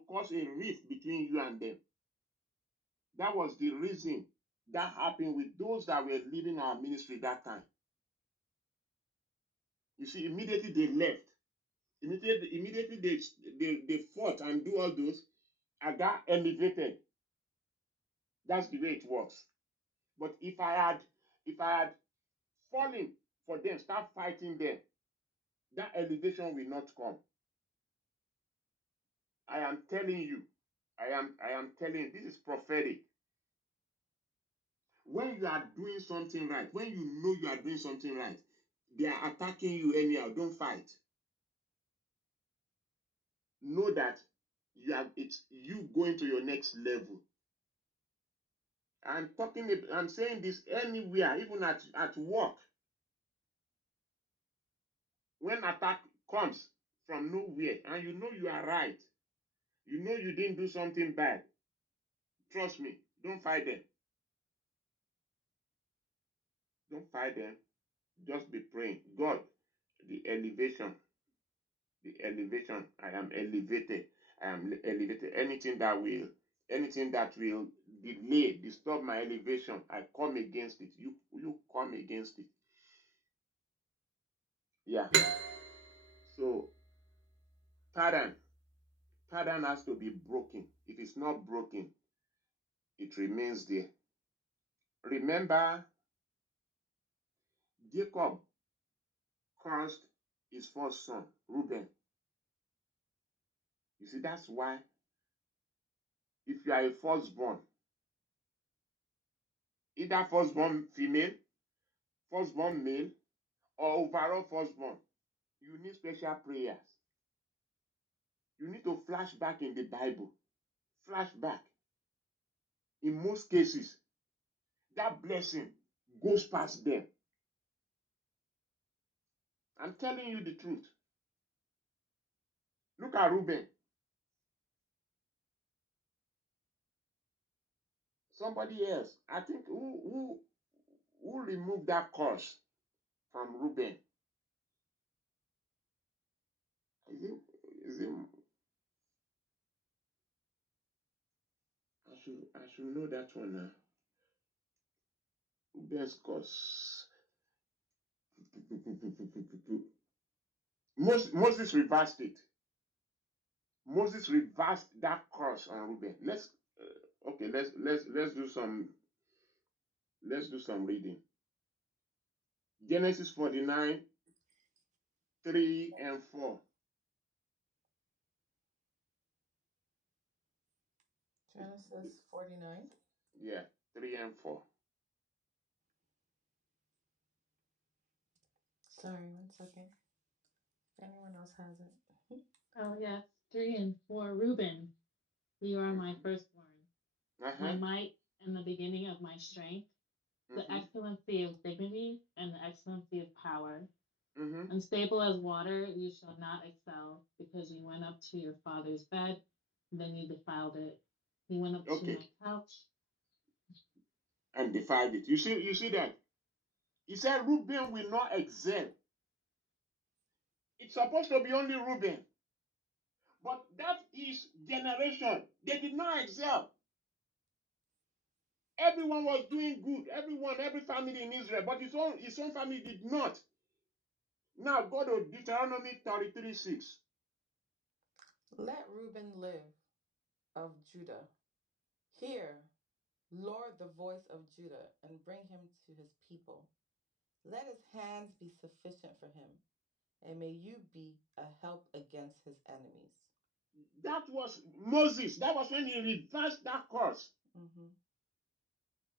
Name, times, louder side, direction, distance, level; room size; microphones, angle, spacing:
voice 1, 0.0-1.7 3.2-4.2 4.7-7.6 10.0-11.2 12.0-15.2 15.8-16.9 18.5-19.4 20.2-21.0 21.6-21.9 22.7-23.1 23.5-24.8 25.7-27.2 29.5-30.4 31.0-32.9 35.1-38.4 38.9-40.8 43.6-44.2 44.8-47.2 49.0-52.5 55.4-56.0 56.3-56.7 57.1-58.9 59.9-61.4 62.5-63.0 63.2-63.8 66.9-67.5 68.3-69.4 70.0-70.9 72.0-74.0 74.4-76.3 76.7-82.3 84.9-85.1 86.4-86.7 87.9-88.3 89.3-90.6 91.0-91.9 93.0-93.9 95.0-95.8 97.8-98.4 99.6-100.0 100.5-101.8 104.0-104.8 106.5-107.6 110.0-111.3 112.3-113.1 113.8-115.0 115.6-116.8 118.6-120.3 121.1-121.6 123.0-123.9 125.0-125.7 126.1-127.0 129.8-130.8 133.0-133.6 138.3-140.4 141.2-142.5 143.3-144.0 147.1-147.4 147.8-148.3 152.1-153.7 155.7-157.0 158.5-159.8 161.0-162.3 163.9-166.5 166.8-166.9 167.2-168.9 170.2-171.2 172.8-174.0 175.4-176.6 183.4-183.6 183.9-184.6 195.9-196.0 197.4-197.8 200.5-200.8 204.4-204.7 211.9-212.2 214.5-216.1 217.1-218.9 220.8-222.2 223.4-226.7 228.8-233.4 234.6-236.9 254.0-257.3, right 1 dB, 15° right, 1.0 m, -36 dB
sound 1, 85.1-88.5, right 6 dB, 75° right, 1.1 m, -35 dB
voice 2, 181.5-182.9 188.9-189.9 191.0-192.0 192.3-192.5 238.5-239.7 240.5-241.3 242.1-242.7 243.3-246.6 247.4-249.6 250.2-253.1 257.5-257.9, right 1 dB, 40° right, 1.0 m, -49 dB
voice 3, 192.8-193.2 193.5-194.9 195.6-196.7 197.6-198.1 198.4-199.8 200.5-203.9 204.7-207.2 207.5-209.4 209.9-210.9 211.5-212.8, left 2 dB, 55° left, 0.7 m, -39 dB
4.5 x 4.1 x 2.2 m
head